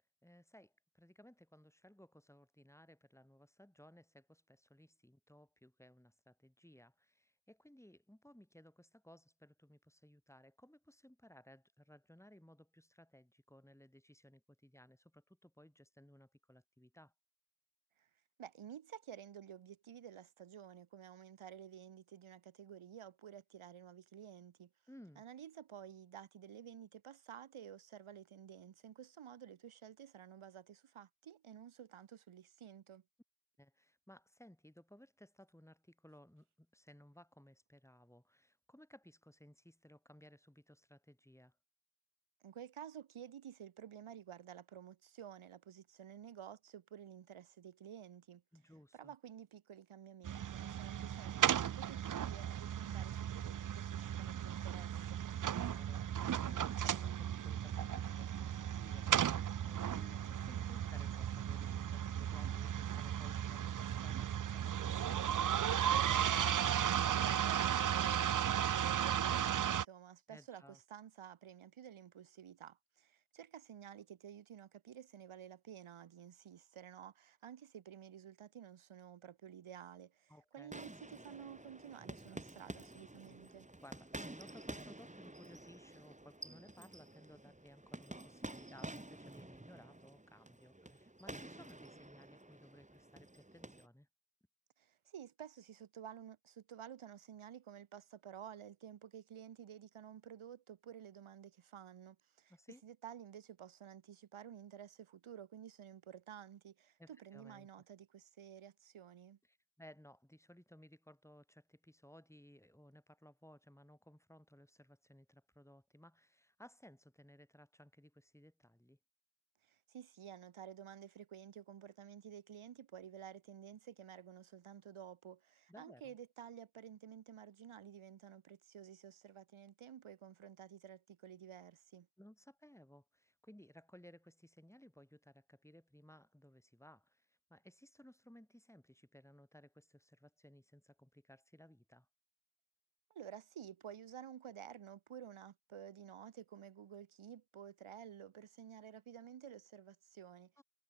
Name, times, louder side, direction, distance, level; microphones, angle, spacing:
voice 1, 0.2-17.1 24.9-25.2 33.6-41.5 48.5-49.1 55.6-66.1 70.3-70.8 80.3-80.8 83.8-94.1 102.5-102.8 107.0-107.7 109.5-119.0 125.7-126.2 132.2-142.1 150.6-150.7, equal, 5° left, 5.9 m, -61 dB
voice 2, 18.4-24.7 25.2-33.0 42.4-48.4 48.9-55.2 67.1-83.7 94.8-102.5 102.8-109.4 119.6-132.1 143.1-150.5, right 9 dB, 85° right, 1.9 m, -52 dB
sound 1, 50.2-69.8, right 10 dB, 40° right, 0.5 m, -35 dB
sound 2, 80.7-93.9, right 1 dB, 15° right, 3.4 m, -50 dB
cardioid pair, 45°, 48 cm